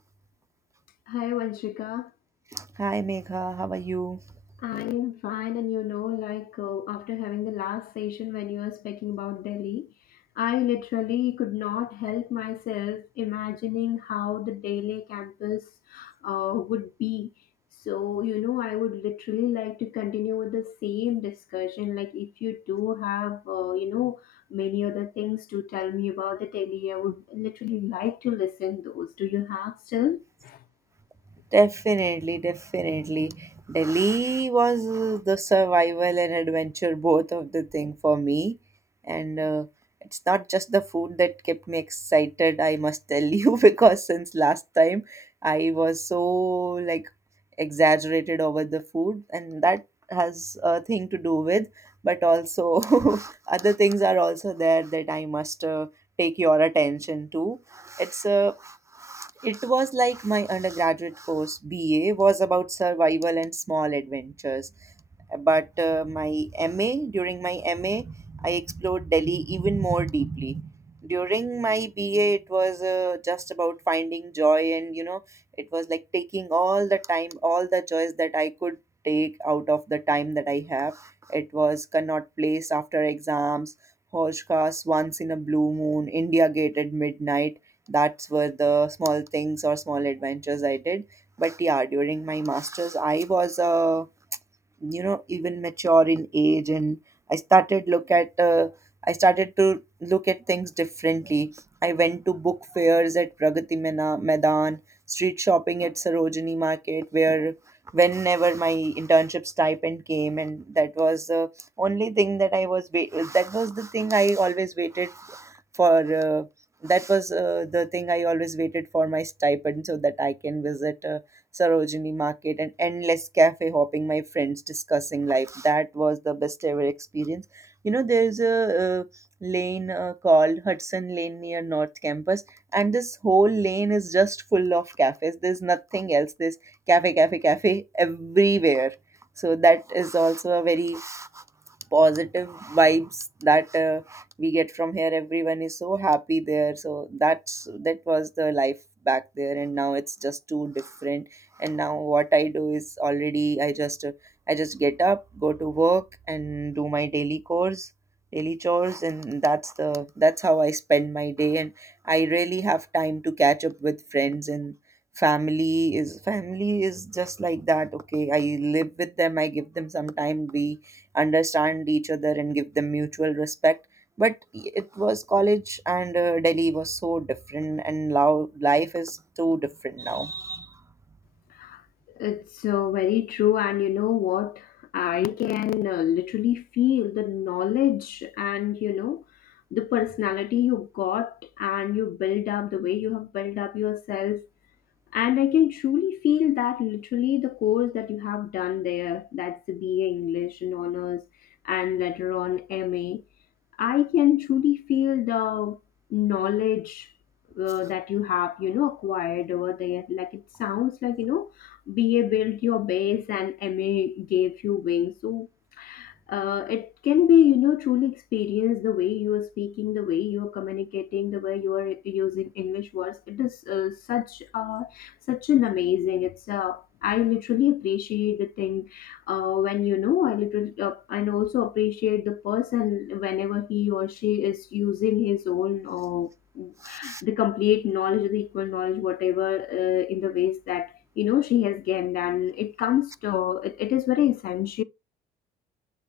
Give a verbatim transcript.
Hi Vanshika, Hi Megha, how are you? I am fine, and you know, like uh, after having the last session when you were speaking about Delhi, I literally could not help myself imagining how the Delhi campus uh, would be. So, you know, I would literally like to continue with the same discussion. Like, if you do have, uh, you know, many other things to tell me about the Delhi, I would literally like to listen those. Do you have still? Definitely, definitely. Delhi was the survival and adventure, both of the thing for me. And uh, it's not just the food that kept me excited, I must tell you, because since last time I was so like exaggerated over the food, and that has a thing to do with, but also other things are also there that I must uh, take your attention to. It's a It was like my undergraduate course, B A, was about survival and small adventures. But uh, my M A, during my M A, I explored Delhi even more deeply. During my B A, it was uh, just about finding joy, and you know, it was like taking all the time, all the joys that I could take out of the time that I have. It was Connaught Place after exams, Hoj Khas once in a blue moon, India Gate at midnight. That's were the small things or small adventures I did. But yeah, during my masters, I was a you know even mature in age, and i started look at uh, I started to look at things differently. I went to book fairs at Pragati Mena- Maidan, street shopping at Sarojini Market, where whenever my internship stipend came, and that was the only thing that I was wait- that was the thing I always waited for uh, that was uh, the thing I always waited for my stipend, so that I can visit uh, Sarojini Market and endless cafe hopping, my friends discussing life. That was the best ever experience. You know, there's a, uh lane uh, called Hudson Lane near North Campus, and this whole lane is just full of cafes. There's nothing else. There's cafe, cafe, cafe everywhere. So that is also a very positive vibes that uh, we get from here. Everyone is so happy there, so that's that was the life back there, and now it's just too different. And now what I do is already I just uh, I just get up, go to work, and do my daily chores daily chores, and that's the that's how I spend my day. And I really have time to catch up with friends, and family is family is just like that. Okay, I live with them, I give them some time, we understand each other and give them mutual respect. But it was college, and uh, Delhi was so different, and now life is too different now. It's uh, very true, and you know what? I can uh, literally feel the knowledge and you know the personality you got and you build up the way you have built up yourself. And I can truly feel that literally the course that you have done there, that's the B A English and honors, and later on M A. I can truly feel the knowledge uh, that you have, you know, acquired over there. Like it sounds like, you know, B A built your base and M A gave you wings. So uh, it can be, you know, truly experience the way you are speaking, the way you are communicating, the way you are using English words. It is uh, such a such an amazing. It's uh, I literally appreciate the thing uh, when you know I literally uh, and also appreciate the person whenever he or she is using his own uh, the complete knowledge, the equal knowledge, whatever uh, in the ways that you know she has gained, and it comes to it, it is very essential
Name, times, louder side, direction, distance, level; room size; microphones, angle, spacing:
voice 1, 1.1-2.1 4.6-9.9 10.4-15.6 15.9-17.3 17.9-24.2 24.5-30.6 181.6-181.8 182.2-184.7 184.9-189.2 189.7-194.5 195.1-201.2 201.6-203.2 203.8-205.8 206.1-207.1 207.6-215.5 215.8-244.8, left 12 dB, 60° left, 0.6 m, -26 dB
voice 2, 2.5-4.2 31.5-38.6 39.1-39.7 40.3-47.0 47.6-49.8 50.1-51.7 52.0-55.9 56.2-64.7 65.3-70.7 71.0-75.2 75.7-78.8 79.0-83.7 84.1-87.5 87.9-91.0 91.4-94.1 94.8-97.0 97.3-98.7 99.0-104.8 105.1-107.6 107.9-111.5 111.8-116.5 116.8-121.2 121.5-129.1 129.4-132.4 132.7-136.5 136.9-138.9 139.4-141.4 141.9-148.8 149.1-151.2 151.6-154.1 154.5-157.9 158.3-164.7 165.2-170.8 171.1-173.8 174.2-180.7 236.8-237.2, right 3 dB, 15° right, 0.4 m, -24 dB
6.9 x 3.4 x 4.3 m
cardioid pair, 110°, 17 cm